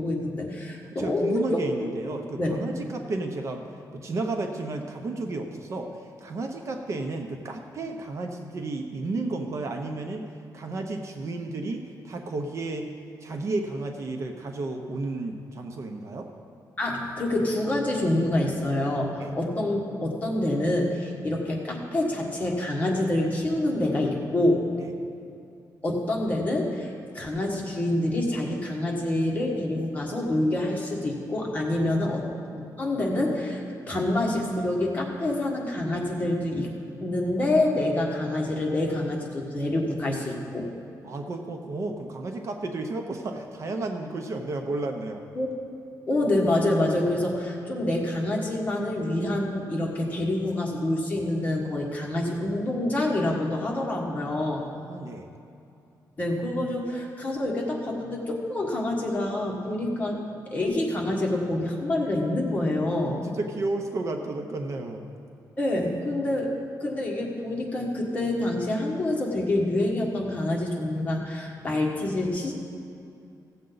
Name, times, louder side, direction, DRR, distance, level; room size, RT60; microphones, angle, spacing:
voice 1, 0.0-1.9 2.4-2.6 16.8-24.6 25.8-32.3 32.5-36.7 37.0-40.7 45.3-45.5 46.1-54.6 56.2-63.2 65.6-66.5 66.8-72.6, left 1 dB, 20° left, -2 dB, 1.6 m, -27 dB
voice 2, 1.0-3.7 3.9-10.3 10.5-12.9 13.2-16.3 19.2-19.3 24.8-24.9 31.9-32.6 41.0-45.2 54.6-55.3 63.1-65.1, right 2 dB, 45° right, 4 dB, 0.8 m, -32 dB
16.0 x 7.7 x 4.0 m, 2.6 s
wide cardioid pair, 160°, 7 cm